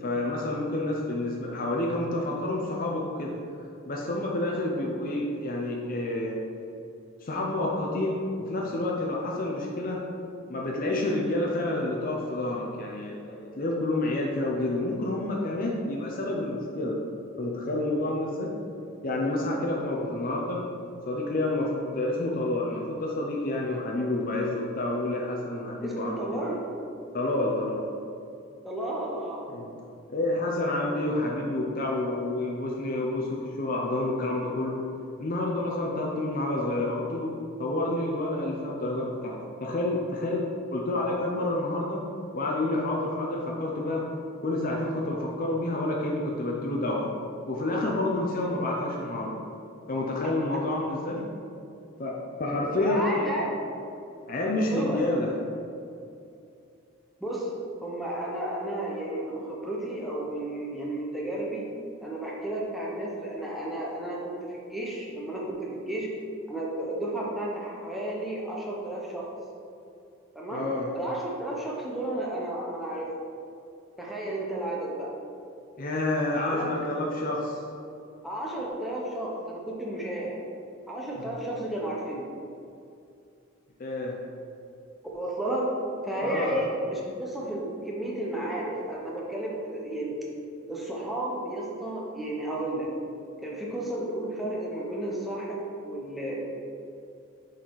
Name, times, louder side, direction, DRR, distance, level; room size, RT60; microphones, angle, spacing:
voice 1, 0.0-3.4 3.9-6.4 7.2-10.0 10.5-17.0 17.4-18.5 19.0-20.6 21.1-26.4 27.1-27.9 29.5-29.7 30.1-34.8 35.2-37.3 37.6-42.0 42.3-44.0 44.4-47.1 47.5-49.4 49.9-51.2 52.0-53.3 54.3-55.4 70.5-70.9 75.8-77.6 81.2-81.4 83.8-84.2 86.2-86.6, left 2 dB, 40° left, -2 dB, 0.6 m, -29 dB
voice 2, 25.8-26.6 28.6-29.5 52.8-53.6 54.7-55.0 57.2-57.5 57.8-61.7 62.0-66.1 66.5-69.3 70.3-70.7 70.9-73.1 74.0-75.1 76.3-76.7 78.2-80.4 80.9-82.3 85.0-85.7 86.0-90.2 90.7-92.9 93.4-96.4, right 1 dB, ahead, -4 dB, 0.8 m, -32 dB
6.4 x 4.1 x 4.7 m, 2.6 s
head